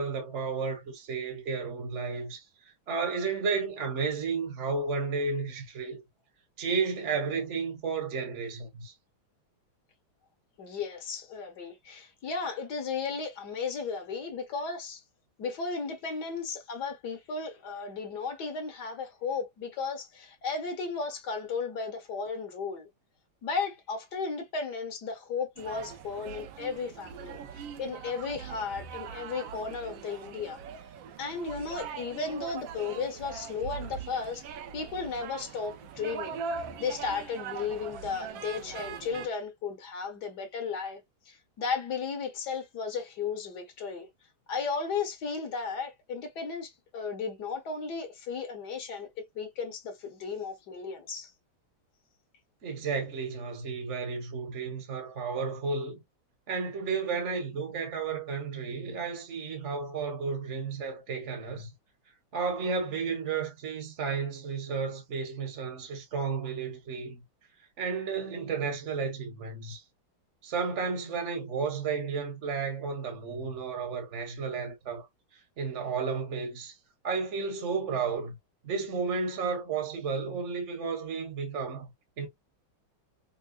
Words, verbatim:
the power to save their own lives. Uh, isn't it amazing how one day in history changed everything for generations? Yes, Ravi. Yeah, it is really amazing, Ravi, because before independence, our people uh, did not even have a hope because everything was controlled by the foreign rule. But after independence, the hope was born in every family, in every heart, in every corner of the India. And you know, even though the progress was slow at the first, people never stopped dreaming. They started believing that their child children could have the better life. That belief itself was a huge victory. I always feel that independence uh, did not only free a nation, it weakens the f- dream of millions. Exactly, Jhansi. Very true. Dreams are powerful. And today, when I look at our country, I see how far those dreams have taken us. Uh, we have big industries, science, research, space missions, strong military, and uh, international achievements. Sometimes, when I watch the Indian flag on the moon or our national anthem in the Olympics, I feel so proud. These moments are possible only because we become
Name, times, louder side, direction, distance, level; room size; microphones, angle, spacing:
voice 1, 0.0-6.0 6.6-8.9 52.6-56.0 56.5-61.7 62.3-67.2 67.8-69.8 70.4-75.1 75.3-76.8 77.0-78.3 78.6-81.9 82.2-82.3, right 5 dB, 40° right, 1.2 m, -32 dB
voice 2, 10.6-15.0 15.4-22.9 23.4-30.6 31.2-34.5 34.7-36.4 36.8-44.1 44.5-49.1 49.3-51.3, left 5 dB, 55° left, 1.6 m, -35 dB
sound 1, 25.6-39.3, right 7 dB, 70° right, 1.3 m, -41 dB
5.6 x 2.0 x 2.3 m
omnidirectional pair, 2.4 m